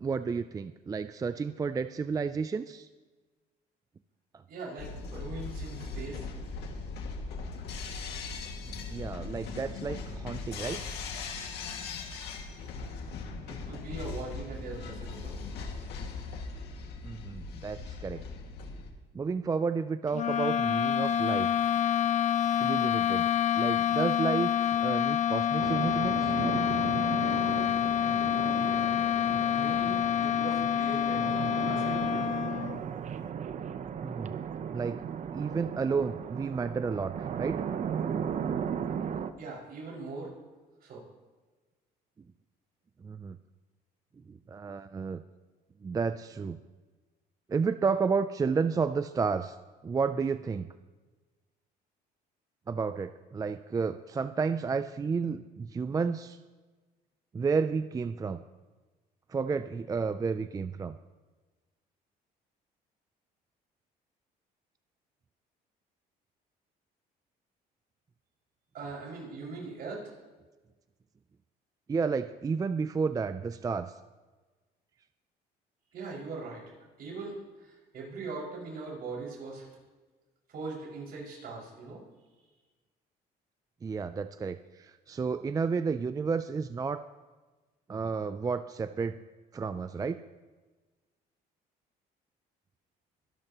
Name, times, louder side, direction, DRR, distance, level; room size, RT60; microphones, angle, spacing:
voice 1, 0.0-2.9 8.9-10.8 17.0-18.2 19.1-21.8 22.6-23.3 23.6-26.3 34.0-34.3 34.7-35.0 35.3-37.6 43.0-43.4 44.3-45.2 45.8-46.6 47.5-49.6 49.8-50.7 52.7-56.4 57.3-58.4 59.3-61.0 71.9-73.9 83.8-87.0 87.9-89.2 89.5-90.2, right 5 dB, 20° right, 11 dB, 0.4 m, -31 dB
voice 2, 4.5-6.3 13.5-15.4 29.5-32.3 39.4-40.3 40.8-41.0 68.7-70.2 75.9-76.7 77.0-79.7 80.5-82.0, right 3 dB, 65° right, -3 dB, 5.7 m, -41 dB
sound 1, 4.8-18.9, left 4 dB, 75° left, 2.1 m, -39 dB
sound 2, 20.1-32.8, left 10 dB, 45° left, 0.7 m, -27 dB
sound 3, 25.6-39.3, right 8 dB, 45° right, 0.8 m, -36 dB
24.0 x 12.0 x 3.0 m, 1.3 s
cardioid pair, 110°, 17 cm